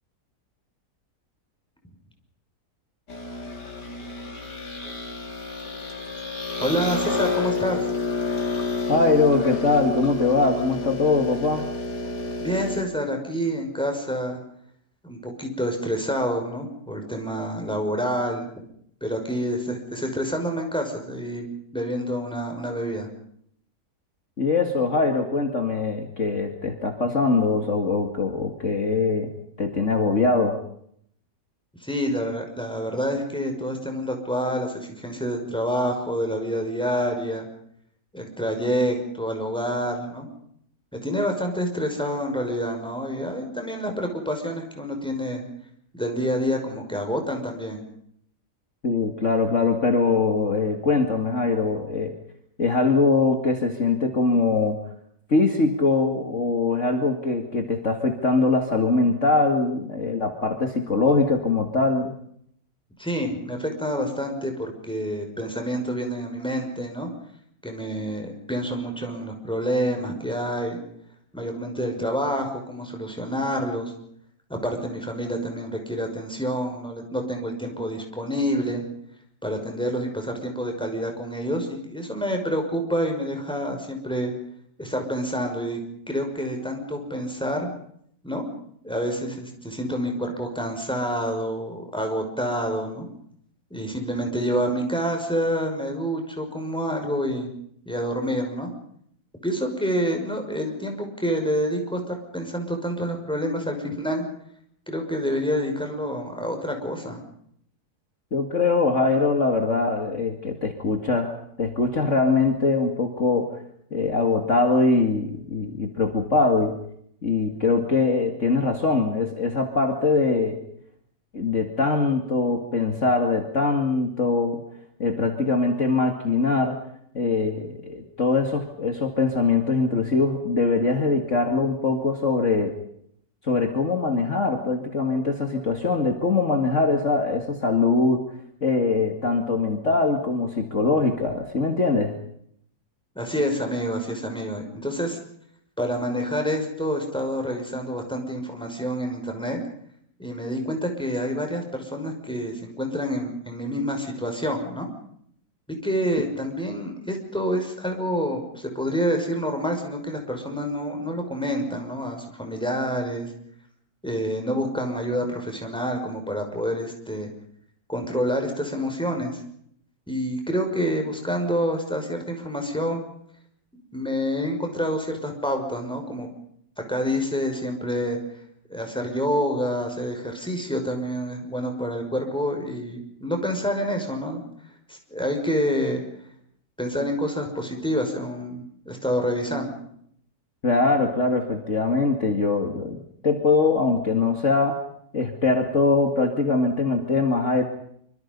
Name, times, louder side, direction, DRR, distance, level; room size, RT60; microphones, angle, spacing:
Brewing Espresso, 3.1-12.8, left 3 dB, 80° left, 4.3 m, -29 dB
voice 1, 6.6-7.9 12.4-14.4 15.0-18.5 19.0-21.5 21.7-23.1 31.8-37.5 38.1-40.3 40.9-45.4 45.9-47.8 63.0-67.1 67.6-70.8 71.3-73.9 74.5-78.8 79.4-84.3 84.8-85.8 86.1-87.7 88.2-88.4 88.8-93.1 93.7-97.5 97.9-98.7 99.4-104.3 104.9-107.2 143.1-145.2 145.8-149.6 150.2-154.9 155.7-163.3 164.0-167.3 167.9-169.4 170.1-173.0 173.9-176.3 176.9-178.2 178.7-184.4 184.9-186.0 186.8-189.7, equal, 5° left, 3 dB, 6.0 m, -27 dB
voice 2, 8.9-11.7 24.4-29.3 29.6-30.6 48.8-52.2 52.6-54.8 55.3-62.1 108.3-113.6 113.9-116.8 117.2-120.6 121.3-124.6 125.0-126.8 127.1-132.7 133.4-138.2 138.6-142.2 190.6-193.0 193.2-194.8 195.1-197.6, left 3 dB, 45° left, 4 dB, 2.6 m, -22 dB
26.0 x 26.0 x 5.5 m, 0.68 s
omnidirectional pair, 1.8 m